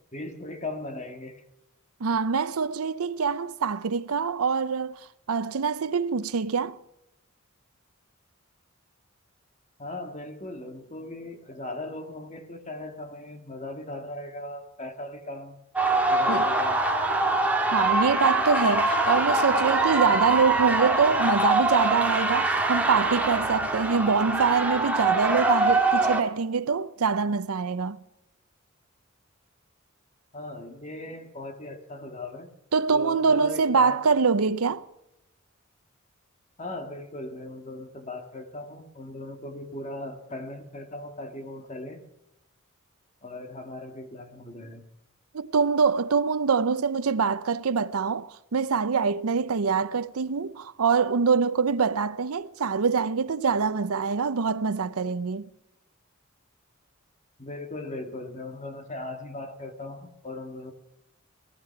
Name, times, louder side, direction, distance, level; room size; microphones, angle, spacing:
voice 1, 0.1-1.4 9.8-15.6 16.1-16.9 30.3-32.5 32.9-34.0 36.6-42.0 43.2-44.8 57.4-60.7, left 2 dB, 30° left, 1.9 m, -38 dB
voice 2, 2.0-5.0 5.3-6.8 16.3-16.5 17.7-28.0 32.7-34.9 45.3-55.5, right 5 dB, 85° right, 0.6 m, -24 dB
sound 1, 15.8-26.2, right 2 dB, 5° right, 1.6 m, -24 dB
18.5 x 12.5 x 5.8 m
head